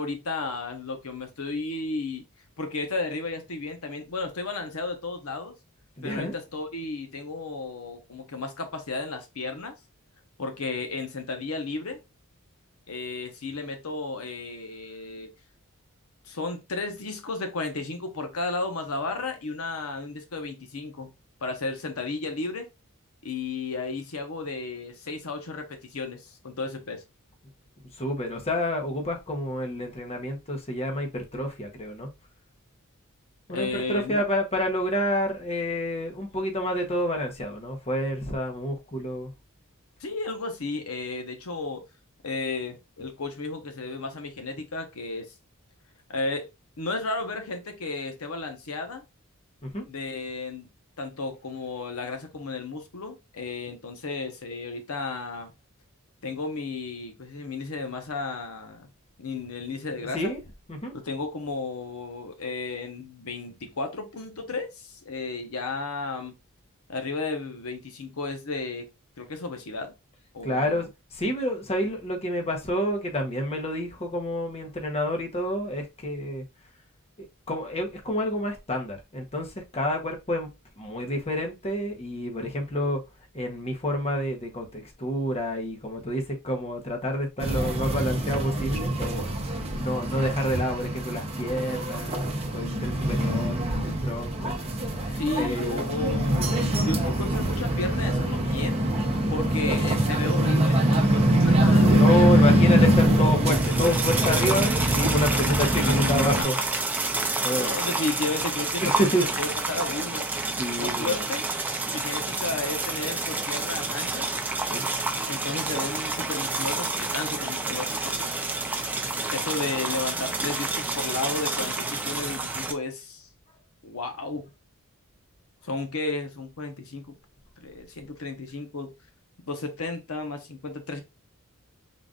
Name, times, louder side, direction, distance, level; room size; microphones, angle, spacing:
voice 1, 0.0-2.2 2.6-5.5 6.0-9.7 10.4-12.0 12.9-15.3 16.2-21.1 21.4-22.7 23.2-27.0 33.5-34.2 40.0-41.9 42.2-45.3 46.1-46.5 46.8-49.0 49.9-50.7 51.0-55.5 56.2-58.9 59.2-60.3 60.9-66.3 66.9-68.9 69.2-69.9 70.3-70.8 95.2-98.8 99.3-103.6 104.6-104.7 105.8-106.3 107.2-110.3 110.8-111.4 111.9-114.3 115.2-118.5 119.3-123.3 123.8-124.5 125.6-127.1 127.6-128.9 129.5-131.0, left 3 dB, 70° left, 0.8 m, -33 dB
voice 2, 6.0-6.3 28.0-32.1 33.5-39.3 49.6-49.8 60.1-60.4 60.7-60.9 70.4-76.4 77.5-80.5 80.8-83.0 83.3-89.4 89.7-92.2 92.5-94.5 94.8-96.0 101.9-106.6 107.4-107.7 108.8-109.2 110.6-111.2 114.7-114.9, equal, 30° left, 0.8 m, -28 dB
sound 1, 87.4-106.4, right 1 dB, 30° right, 0.7 m, -23 dB
sound 2, 103.4-122.7, right 2 dB, 10° right, 0.4 m, -29 dB
3.8 x 2.4 x 3.6 m
head